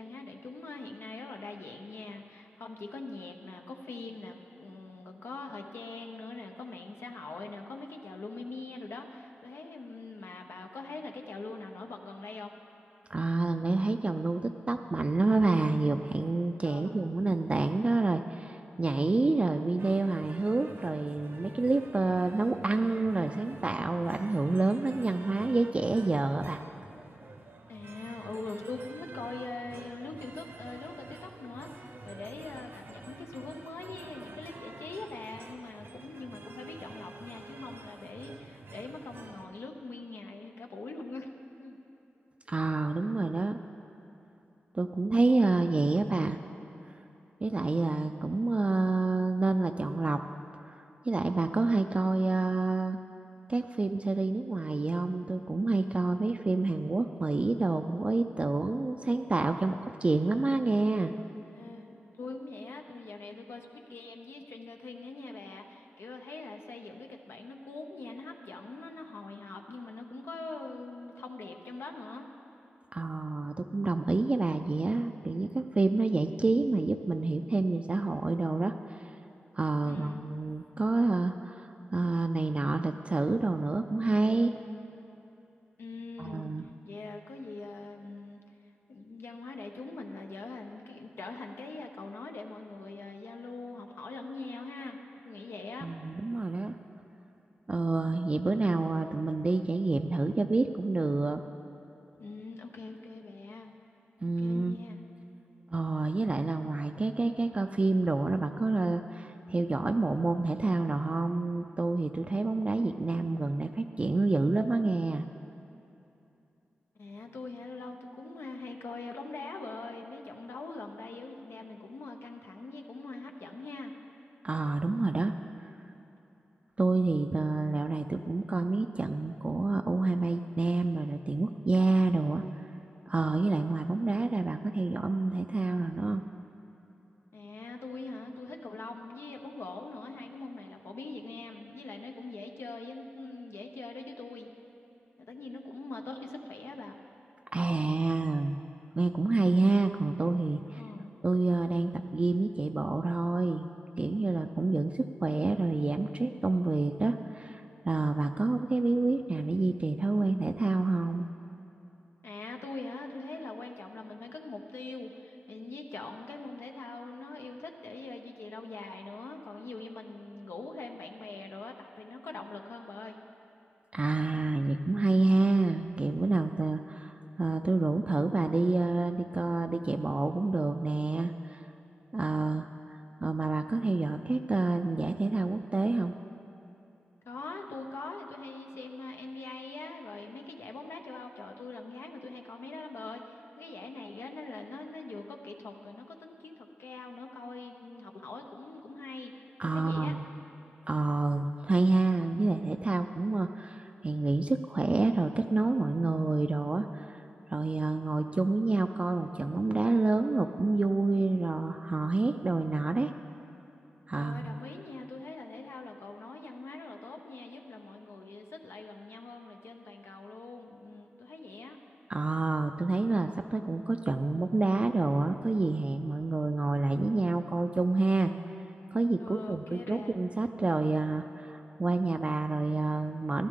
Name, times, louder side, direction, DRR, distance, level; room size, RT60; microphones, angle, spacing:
voice 1, 0.0-12.5 16.6-17.0 27.7-41.3 41.6-41.8 61.2-61.3 61.5-72.3 79.8-80.3 85.8-86.5 86.8-88.4 88.9-95.0 95.2-95.9 102.2-103.8 104.4-105.0 117.0-123.9 137.3-144.5 145.2-147.0 150.7-151.1 162.2-173.2 187.2-199.3 199.6-200.2 214.1-221.8 229.2-230.2, left 3 dB, 85° left, 3 dB, 0.8 m, -43 dB
voice 2, 13.1-26.6 42.5-43.6 44.7-46.4 47.4-50.2 51.0-53.0 53.5-61.1 72.9-79.0 79.6-84.5 86.2-86.6 95.8-96.7 97.7-101.4 104.2-104.8 105.7-115.3 124.4-125.3 126.8-132.4 133.1-136.2 147.5-148.6 149.0-150.8 151.2-153.7 154.0-161.3 173.9-181.6 182.1-182.7 183.2-186.1 199.6-200.2 200.9-207.2 207.5-213.1 214.1-214.6 222.1-228.3 228.9-233.5, right 3 dB, 30° right, 6 dB, 0.3 m, -28 dB
sound 1, 19.8-39.5, right 2 dB, 70° right, 0.8 m, -49 dB
14.5 x 12.0 x 3.7 m, 2.9 s
wide cardioid pair, 90°, 4 cm